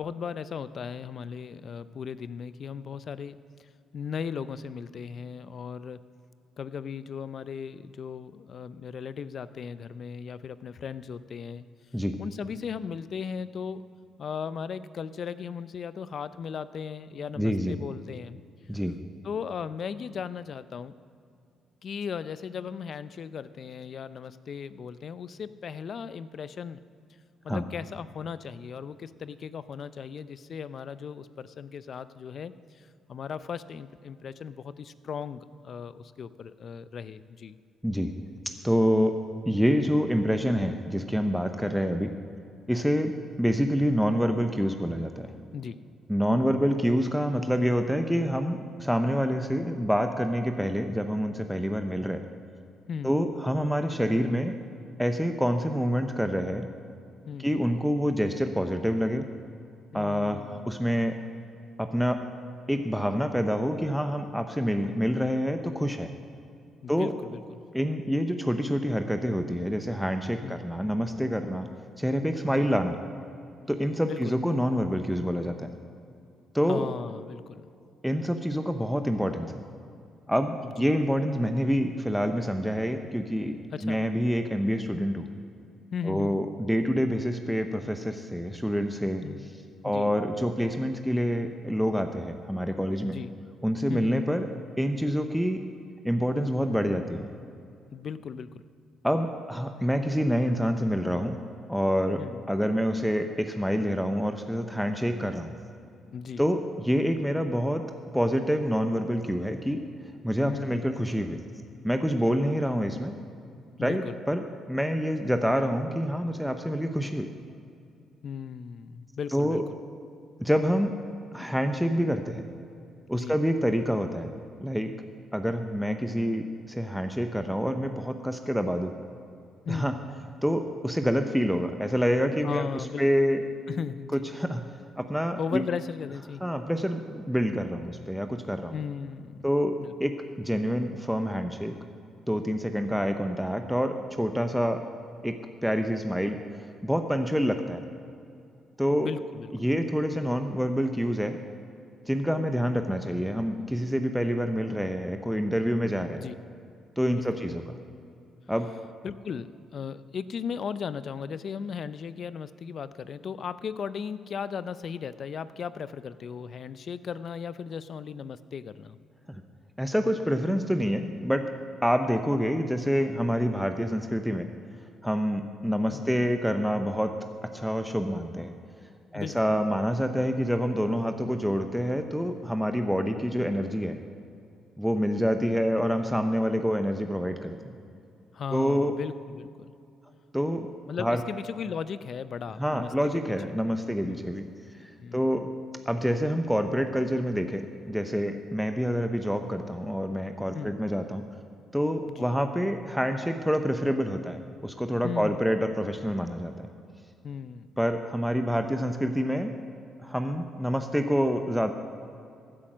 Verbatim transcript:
बहुत बार ऐसा होता है हमारे अ, पूरे दिन में कि हम बहुत सारे नए लोगों से मिलते हैं और कभी-कभी जो हमारे जो अ, रिलेटिव्स आते हैं घर में या फिर अपने फ्रेंड्स होते हैं, जी। उन सभी से हम मिलते हैं तो अ, हमारा एक कल्चर है कि हम उनसे या तो हाथ मिलाते हैं या जी, जी। नमस्ते बोलते हैं। जी। तो अ, मैं ये जानना चाहता हूँ कि अ, जैसे जब हम हैंडशेक करते हैं या नमस्ते बोलते हैं, उससे पहला इम्प्रेशन हाँ। मतलब कैसा होना चाहिए और वो किस तरीके का होना चाहिए जिससे हमारा जो उस पर्सन के साथ जो है हमारा फर्स्ट इम्प्रेशन बहुत ही स्ट्रॉन्ग उसके ऊपर अ, रहे? जी। जी। तो ये जो इम्प्रेशन है जिसकी हम बात कर रहे हैं अभी, इसे बेसिकली नॉन वर्बल क्यूज़ बोला जाता है। जी। नॉन वर्बल क्यूज़ का मतलब ये होता है कि हम सामने वाले से बात करने के पहले जब हम उनसे पहली बार मिल रहे हैं, हुँ, तो हम हमारे शरीर में ऐसे कौन से मूवमेंट्स कर रहे हैं हुँ, कि उनको वो जेस्चर पॉज़िटिव लगे। अ, उसमें अपना एक भावना पैदा हो कि हाँ, हम आपसे मिल मिल रहे हैं तो खुश हैं। तो बिल्कुल, बिल्कुल। इन ये जो छोटी-छोटी हरकतें होती हैं, जैसे हैंडशेक हुँ, करना, नमस्ते करना, चेहरे पे एक स्माइल जी, लाना, तो इन सब चीज़ों बिल्कुल। को नॉन वर्बल क्यूज़ बोला जाता है। तो हाँ, बिल्कुल। इन सब चीज़ों का बहुत इम्पोर्टेंस है। अब ये जी। इम्पोर्टेंस मैंने भी फिलहाल में समझा है क्योंकि अच्छा। मैं भी एक एमबीए स्टूडेंट हूँ। हुँ, हुँ, हुँ। तो डे टू डे बेसिस पे प्रोफ़ेसर से, स्टूडेंट से हुँ, जी, और जो प्लेसमेंट्स के लिए लोग आते हैं हमारे कॉलेज में, जी। उनसे हुँ, मिलने हुँ। पर इन चीज़ों की इम्पोर्टेंस बहुत बढ़ जाती है। बिल्कुल, बिल्कुल। अब ह मैं किसी नए इंसान से मिल रहा हूँ और हुँ, अगर मैं उसे एक स्माइल दे रहा हूँ और उसके साथ हैंडशेक कर रहा हूँ, जी। तो ये एक मेरा बहुत पॉज़िटिव नॉन वर्बल क्यू है कि मुझे आपसे हुँ, मिलकर खुशी हुई। मैं कुछ बोल नहीं रहा हूँ इसमें, राइट? बिल्कुल। पर मैं ये जता रहा हूँ कि हाँ, मुझे आपसे मिलके खुशी हुई। हुँ, तो बिल्कुल, बिल्कुल। जब हम हैंडशेक भी करते हैं, जी। उसका भी एक तरीका होता है। लाइक अगर मैं किसी से हैंडशेक कर रहा हूँ और मैं बहुत कस के दबा दूँ, हुँ, हाँ, तो उसे गलत फ़ील होगा। ऐसा लगेगा कि मैं हाँ, उसपे बिल्कुल। जी, कुछ अपना ओवर एक प्रेशर कहते हैं, जी। हाँ, प्रेशर बिल्ड कर रहा हूँ उसपे या कुछ कर रहा हूँ। हुँ, तो बिल्कुल। एक जेन्युइन फ़र्म हैंडशेक, दो तीन सेकंड का आई कॉन्टैक्ट और छोटा-सा एक प्यारी-सी स्माइल बहुत पंक्चुअल लगता है। तो बिल्कुल, बिल्कुल। ये थोड़े से नॉन वर्बल क्यूज़ हैं, जिनका हमें ध्यान रखना चाहिए। हम किसी से भी पहली बार मिल रहे हैं, कोई इंटरव्यू में जा रहे हैं, जी, तो इन सब बिल्कुल। चीज़ों का। अब बिल्कुल अ, एक चीज़ मैं और जानना चाहूँगा जैसे हम हैंडशेक या नमस्ते की बात कर रहे हैं तो आपके अकॉर्डिंग क्या ज़्यादा सही रहता है या आप क्या प्रेफ़र करते हो हैंडशेक करना या फिर जस्ट ओनली नमस्ते करना? ऐसा कुछ प्रेफ़रेंस तो नहीं है, बट आप देखोगे जैसे हमारी भारतीय संस्कृति में हम नमस्ते हुँ, करना बहुत अच्छा और शुभ मानते हैं। ऐसा बिल्कुल। माना जाता है कि जब हम दोनों हाथों को जोड़ते हैं, तो हमारी बॉडी की जो एनर्जी है, वो मिल जाती है और हम सामने वाले को एनर्जी प्रोवाइड करते हैं। हाँ, तो बिल्कुल, बिल्कुल। तो मतलब इसके भारत पीछे कोई लॉजिक है बड़ा हाँ, नमस्ते के लॉजिक है पीछे? नमस्ते के पीछे भी। तो हुँ, अब जैसे हम कॉर्पोरेट कल्चर में देखें, जैसे मैं भी अगर अभी जॉब करता हूँ और मैं हुँ, कॉर्पोरेट में जाता हूँ, तो जी। वहाँ पे हैंडशेक थोड़ा प्रेफ़रेबल होता है। उसको थोड़ा हुँ, हुँ, कॉर्पोरेट और प्रोफ़ेशनल माना जाता है। हुँ, पर हमारी भारतीय संस्कृति में हम नमस्ते को ज़्यादा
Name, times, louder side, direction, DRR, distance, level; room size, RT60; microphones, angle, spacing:
voice 1, 0.0-6.0 6.6-11.7 12.2-13.8 14.2-18.4 19.2-20.9 21.8-26.8 27.4-37.5 45.5-45.8 52.9-53.2 57.3-57.5 59.9-60.7 66.8-67.6 70.4-70.7 72.5-72.7 74.1-74.4 76.7-77.7 80.6-80.9 83.7-84.0 85.9-86.4 89.2-89.5 89.8-90.1 93.0-93.3 93.9-94.2 97.9-98.6 102.2-102.4 106.1-106.4 110.5-110.9 113.8-114.2 118.2-119.8 123.1-123.3 129.6-129.9 132.4-133.1 133.7-134.2 135.4-136.4 138.7-139.5 139.8-139.9 148.9-149.7 156.1-156.4 157.1-157.5 159.0-169.0 175.9-176.1 179.1-179.5 188.3-189.7 190.9-193.2 193.7-194.3 195.0-195.3 200.5-200.8 202.1-202.3 205.0-205.5 207.2-207.7, left 7 dB, 55° left, 15 dB, 0.5 m, -37 dB
voice 2, 17.4-17.8 18.7-18.9 27.5-27.6 37.8-38.1 38.6-39.1 39.5-42.1 42.7-43.1 43.4-45.3 46.1-52.2 53.0-54.5 55.0-56.6 57.4-59.3 59.9-61.1 61.8-62.2 62.7-66.1 66.9-67.1 67.7-71.7 72.0-73.0 73.7-75.7 76.5-76.9 78.0-79.5 80.3-85.3 86.0-89.2 89.8-93.1 93.6-94.5 94.8-95.6 96.0-97.3 99.0-101.4 101.7-102.2 102.5-105.5 106.4-107.8 108.1-109.8 110.2-111.4 111.8-113.2 113.8-117.3 119.3-119.7 120.4-120.9 121.3-122.4 123.1-124.3 124.6-124.9 125.3-128.9 129.7-129.9 130.4-133.4 134.1-134.6 135.0-135.6 136.4-138.7 139.4-141.7 142.3-144.8 145.2-145.3 145.6-146.4 146.8-147.8 148.8-149.1 149.6-151.4 152.1-156.2 157.0-157.6 158.5-158.7 169.3-169.4 169.8-171.4 171.8-174.5 175.0-177.1 177.5-178.5 179.1-183.9 184.8-187.6 188.5-188.9 190.3-190.7 191.0-191.2 192.6-194.4 194.8-195.5 195.9-201.2 201.7-206.5 207.8-209.6 210.0-211.7, equal, ahead, 6 dB, 0.8 m, -27 dB
15.5 x 8.6 x 6.2 m, 2.5 s
cardioid pair, 90°, 0 cm